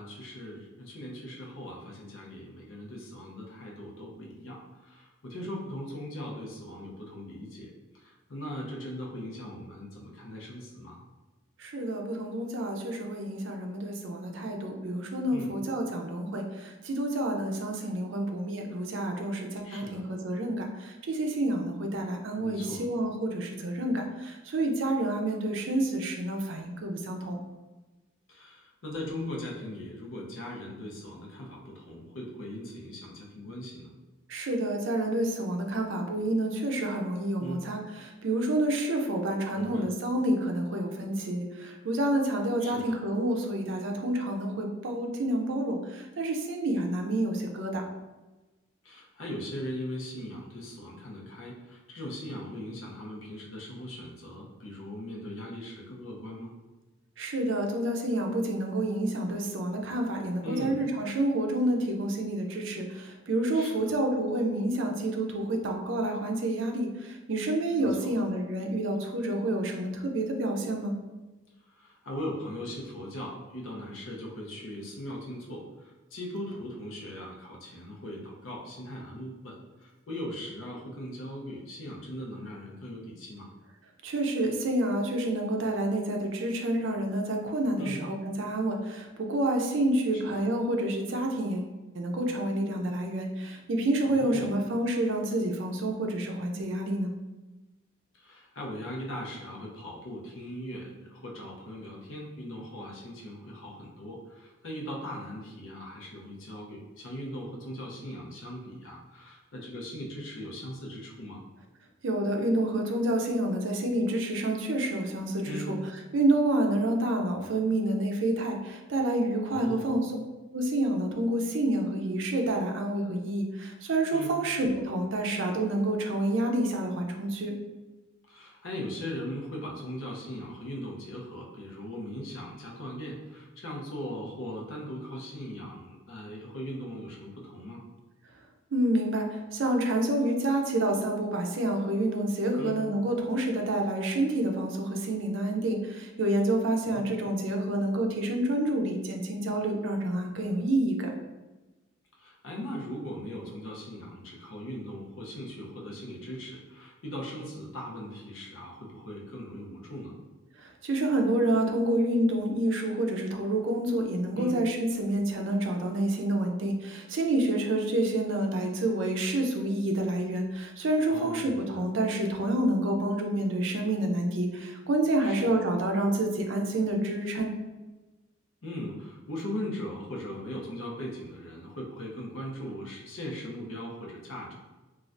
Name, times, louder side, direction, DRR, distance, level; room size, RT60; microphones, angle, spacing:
voice 1, 0.0-11.0 15.3-15.5 19.6-20.1 22.4-22.8 28.3-33.9 37.4-37.7 39.5-39.9 42.6-43.0 48.8-56.5 60.4-60.8 63.5-64.0 67.8-68.1 71.7-83.5 87.8-88.0 90.3-90.4 94.0-94.5 98.2-111.4 115.4-115.7 119.5-120.0 124.1-124.3 128.3-137.8 142.6-142.8 146.8-147.1 152.2-160.2 164.4-164.6 171.1-171.8 175.2-175.5 178.6-184.5, left 1 dB, 70° left, -2 dB, 0.7 m, -39 dB
voice 2, 11.6-27.4 34.3-47.8 57.2-70.9 84.0-91.7 91.9-97.1 112.0-115.8 116.1-120.1 120.5-127.6 138.7-151.1 160.6-177.5, right 1 dB, 65° right, 2 dB, 0.4 m, -28 dB
3.2 x 2.4 x 2.5 m, 1.1 s
head